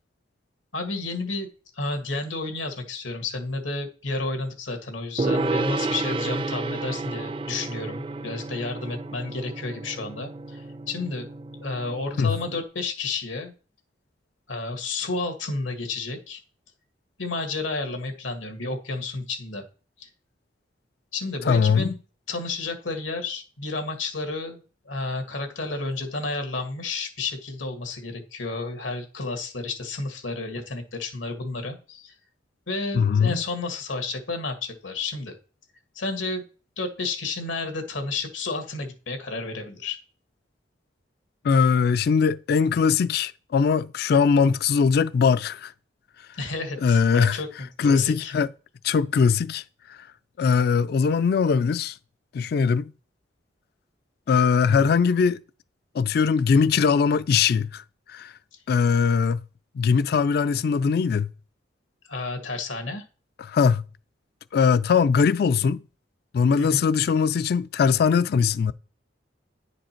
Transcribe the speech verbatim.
Abi yeni bir aa, D and D oyunu yazmak istiyorum. Seninle de bir ara oynadık zaten, o yüzden ve nasıl bir şey yazacağımı tahmin edersin diye düşünüyorum. Birazcık da yardım etmen gerekiyor gibi şu anda. Şimdi e, Hı. ortalama dört beş kişiye e, su altında geçecek bir macera ayarlamayı planlıyorum. Bir okyanusun içinde. Şimdi bu Tamam. ekibin tanışacakları yer, bir amaçları, e, karakterler önceden ayarlanmış bir şekilde olması gerekiyor. Her klasları, işte sınıfları, yetenekleri, şunları bunları. Ve Hı hı. en son nasıl savaşacaklar, ne yapacaklar? Şimdi sence dört beş kişi nerede tanışıp su altına gitmeye karar verebilir? Ee, şimdi en klasik ama şu an mantıksız olacak bar. Evet, Ee, bar çok mu klasik, klasik? he- çok klasik. Ee, O zaman ne olabilir? Düşünelim. Ee, Herhangi bir atıyorum gemi kiralama işi. Ee, Gemi tamirhanesinin adı neydi? Aa, tersane. Ha, e, tamam garip olsun. Hı Normalden hı. sıra dışı olması için tersanede tanışsınlar.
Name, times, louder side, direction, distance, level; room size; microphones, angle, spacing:
voice 1, 0.7-1.5 1.7-11.3 11.6-13.5 14.5-16.4 17.2-19.6 20.0-20.1 21.1-22.0 22.3-32.1 32.7-35.4 36.0-36.4 36.8-40.0 46.4-48.3 54.7-54.9 62.1-63.0 66.6-66.9, left 3 dB, 85° left, 1.8 m, -31 dB
Gong, 5.2-12.6, right 3 dB, 30° right, 0.4 m, -31 dB
voice 2, 21.5-21.9 32.9-33.4 41.4-45.7 46.8-47.4 47.8-48.5 48.8-50.1 50.4-52.0 52.3-52.9 54.3-55.4 55.9-57.8 58.1-58.3 58.7-59.4 59.8-61.3 63.4-63.8 64.5-65.8 66.3-68.7, left 6 dB, 55° left, 0.3 m, -21 dB
10.0 x 5.1 x 4.4 m
head